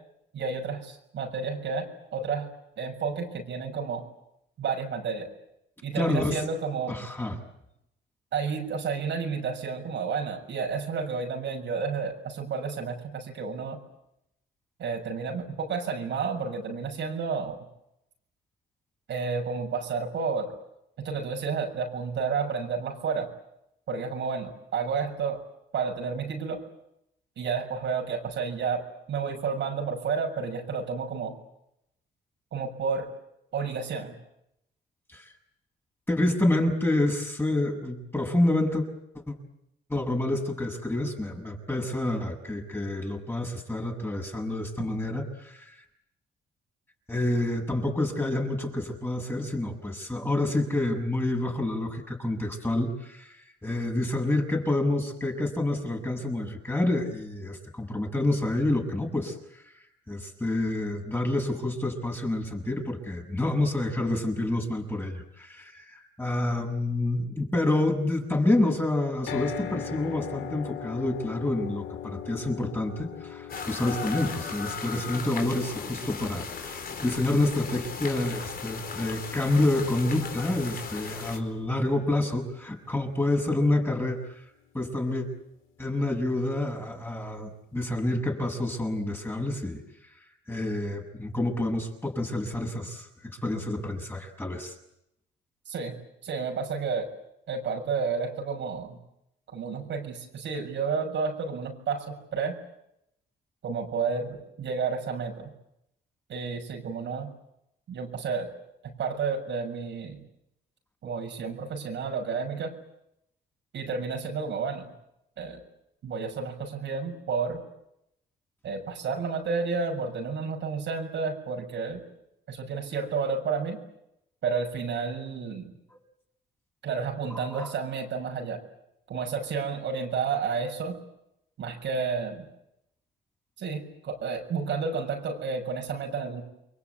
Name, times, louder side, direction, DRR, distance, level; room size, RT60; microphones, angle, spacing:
voice 1, 0.3-1.9 2.1-2.5 2.8-4.0 4.6-5.3 5.8-6.9 8.3-13.8 14.8-17.6 19.1-20.5 21.0-23.3 23.9-25.4 25.7-26.6 27.4-31.3 32.5-33.1 33.5-34.1 95.7-96.0 96.2-97.1 97.5-99.0 99.5-102.5 103.6-105.5 106.3-107.3 107.9-108.5 108.8-110.2 111.0-112.7 113.7-114.9 115.4-115.6 116.0-117.6 118.6-122.0 122.5-123.8 124.4-125.7 126.8-128.6 129.1-130.9 131.6-132.4 133.6-136.4, right 5 dB, 70° right, 2 dB, 6.7 m, -31 dB
voice 2, 5.9-6.4 6.9-7.4 35.1-35.3 36.1-38.8 39.3-39.4 39.9-45.7 47.1-53.3 53.6-59.6 60.1-84.2 84.7-85.3 85.8-89.8 90.5-94.7 127.5-127.7, left 1 dB, 10° left, 2 dB, 7.1 m, -28 dB
sound 1, 69.3-83.4, left 9 dB, 85° left, 3.0 m, -42 dB
sound 2, 73.5-81.4, left 5 dB, 50° left, 4.6 m, -37 dB
29.5 x 23.0 x 8.4 m, 0.82 s
cardioid pair, 90°, 20 cm